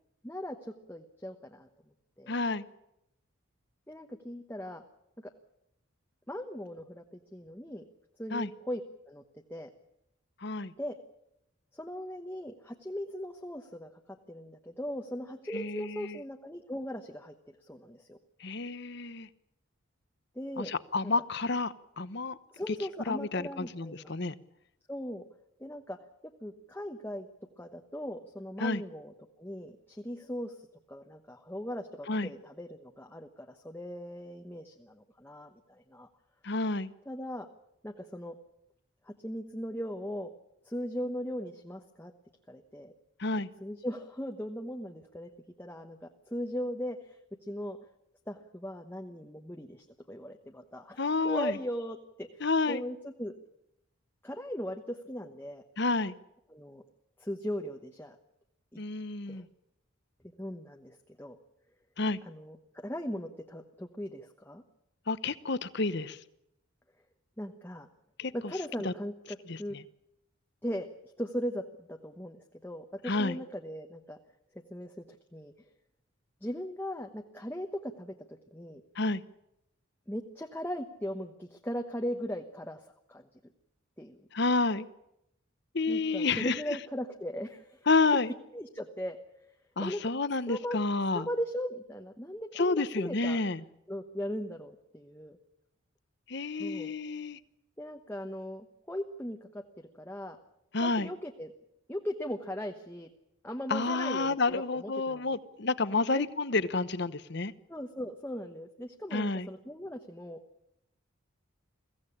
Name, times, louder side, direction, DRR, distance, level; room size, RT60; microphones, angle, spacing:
voice 1, 0.2-1.7 2.2-2.4 3.9-4.8 5.2-5.3 6.3-7.8 8.2-8.8 9.1-9.2 9.5-9.7 10.8-11.0 11.7-14.0 14.3-17.3 17.6-18.2 20.3-20.7 21.0-21.1 22.5-24.1 24.9-25.2 25.6-26.0 26.4-27.3 27.6-29.1 29.4-30.6 30.9-36.1 37.1-37.5 37.8-38.3 39.0-40.3 40.6-42.1 42.5-42.9 43.6-45.3 45.6-47.8 48.3-52.3 52.7-53.3 54.2-55.6 56.5-56.8 57.2-58.1 58.7-58.8 59.3-59.4 60.4-61.4 62.2-64.6 67.4-67.9 68.3-69.8 70.6-70.9 71.2-74.2 74.7-75.0 75.3-75.5 76.4-78.8 80.1-82.8 83.1-83.3 84.0-84.2 85.9-87.8 88.5-89.2 89.8-90.0 90.5-90.8 91.1-93.4 93.9-95.4 96.6-96.9 97.8-100.4 100.8-101.5 101.9-103.1 103.4-105.4 106.1-106.3 107.7-110.4, equal, 10° left, 3 dB, 1.1 m, -38 dB
voice 2, 2.3-2.7 8.3-8.5 10.4-10.7 15.5-16.2 18.4-19.3 20.6-22.4 22.7-22.8 23.1-24.3 28.6-28.8 32.1-32.3 36.4-36.9 43.2-43.5 51.0-51.6 52.4-52.8 55.8-56.1 58.8-59.5 62.0-62.2 65.1-66.2 68.2-68.3 68.8-68.9 69.5-69.8 73.0-73.4 78.9-79.2 84.3-84.9 85.7-86.8 87.9-88.3 89.8-91.3 92.6-93.6 96.3-97.4 100.7-101.1 103.7-107.5 109.1-109.5, left 3 dB, 50° left, 15 dB, 1.0 m, -30 dB
23.0 x 16.0 x 10.0 m, 0.82 s
head